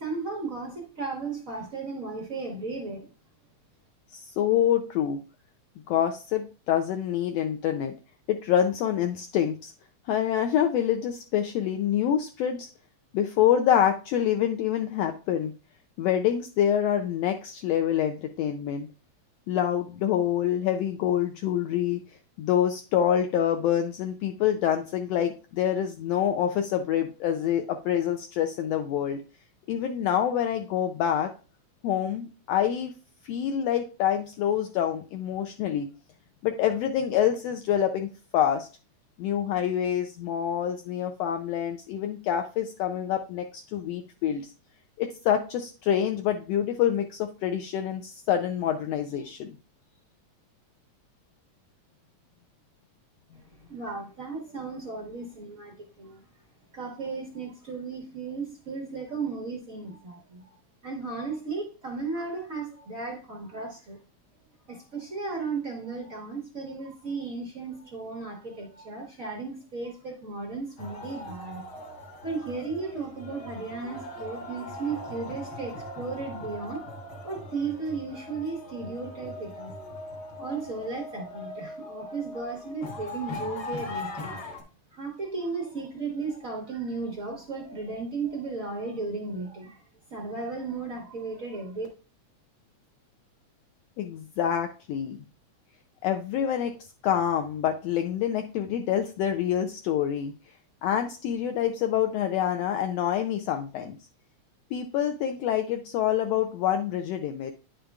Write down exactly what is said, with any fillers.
Somehow, gossip travels faster than Wi Fi everywhere. So true. Gossip doesn't need internet. It runs on instincts. Haryana villages especially news spreads before the actual event even happen. Weddings there are next level entertainment. Loud dhol, heavy gold jewelry, those tall turbans, and people dancing like there is no office appra- as a- appraisal stress in the world. Even now, when I go back home, I feel like time slows down emotionally, but everything else is developing fast. New highways, malls near farmlands, even cafes coming up next to wheat fields. It's such a strange but beautiful mix of tradition and sudden modernization. Wow, that sounds oddly cinematic, you know. Cafes next to me feels feels like a movie scene exactly. And honestly, Tamil Nadu has that contrast too, especially around temple towns where you will see ancient stone architecture sharing space with modern smoothie bar. But hearing you talk about Haryana's food makes me curious to explore it beyond what people usually stereotype it as. Also, let's admit, office gossip is getting juicier these days. Half the team is secretly scouting new jobs while pretending to be loyal during meeting. Survival mode activated every. Exactly. Everyone acts calm, but LinkedIn activity tells the real story. And stereotypes about Haryana annoy me sometimes. People think like it's all about one rigid image.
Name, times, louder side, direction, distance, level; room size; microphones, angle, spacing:
voice 1, 0.0-3.1 53.7-56.2 56.7-60.5 60.8-64.0 64.7-71.6 71.9-76.9 77.2-79.8 80.0-84.6 84.9-89.8 90.1-91.9, right 4 dB, 90° right, 0.7 m, -35 dB
voice 2, 4.1-5.2 5.9-7.9 8.3-9.7 10.1-12.7 13.1-15.5 16.0-18.9 19.5-22.0 22.4-29.2 29.7-31.3 31.8-32.9 33.2-35.9 36.4-38.7 39.2-44.5 45.0-49.6 94.0-95.2 96.0-96.8 97.0-100.3 100.8-104.0 104.7-107.5, left 10 dB, 80° left, 1.5 m, -26 dB
sound 1, 70.8-84.6, left 1 dB, 50° left, 1.4 m, -40 dB
10.0 x 5.1 x 2.3 m
omnidirectional pair, 3.3 m